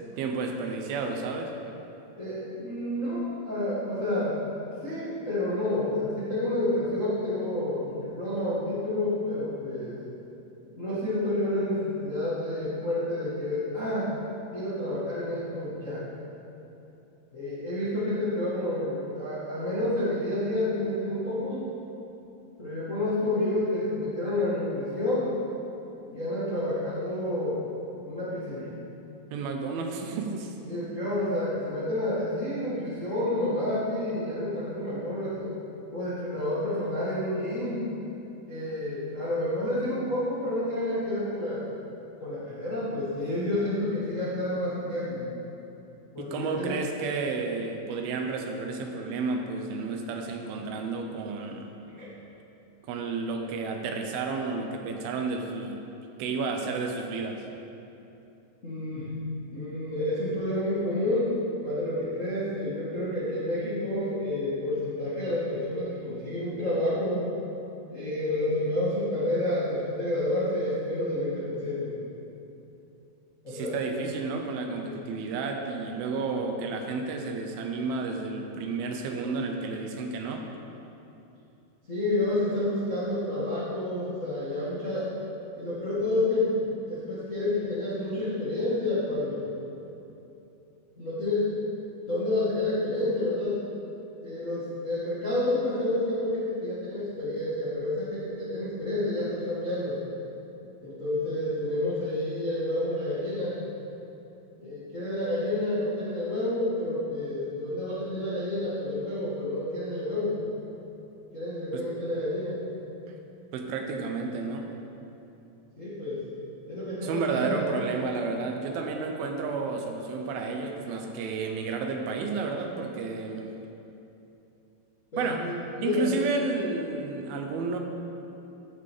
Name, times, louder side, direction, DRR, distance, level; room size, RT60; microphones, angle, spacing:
voice 1, 0.1-1.5 29.3-30.5 46.2-51.7 52.9-55.8 56.2-57.4 73.5-80.4 111.7-111.8 113.5-114.7 117.0-123.5 125.2-125.4 125.8-127.8, right 4 dB, 80° right, 3 dB, 2.6 m, -31 dB
voice 2, 2.2-4.3 4.8-10.0 10.8-14.1 14.5-16.0 17.3-21.7 22.6-25.3 26.0-27.6 28.0-28.7 30.6-35.5 35.9-37.9 38.5-41.7 42.2-45.2 46.1-46.8 51.9-52.1 58.6-59.1 59.5-61.3 61.6-67.2 67.9-71.9 73.4-73.8 74.8-74.9 81.9-85.1 85.5-86.6 86.9-89.5 91.0-91.5 92.1-93.6 94.2-100.0 100.8-103.5 104.6-110.3 111.3-112.6 115.8-116.2 116.7-117.6 125.1-126.2, left 1 dB, 40° left, -11 dB, 1.1 m, -29 dB
14.0 x 6.7 x 3.6 m, 2.8 s
omnidirectional pair, 4.3 m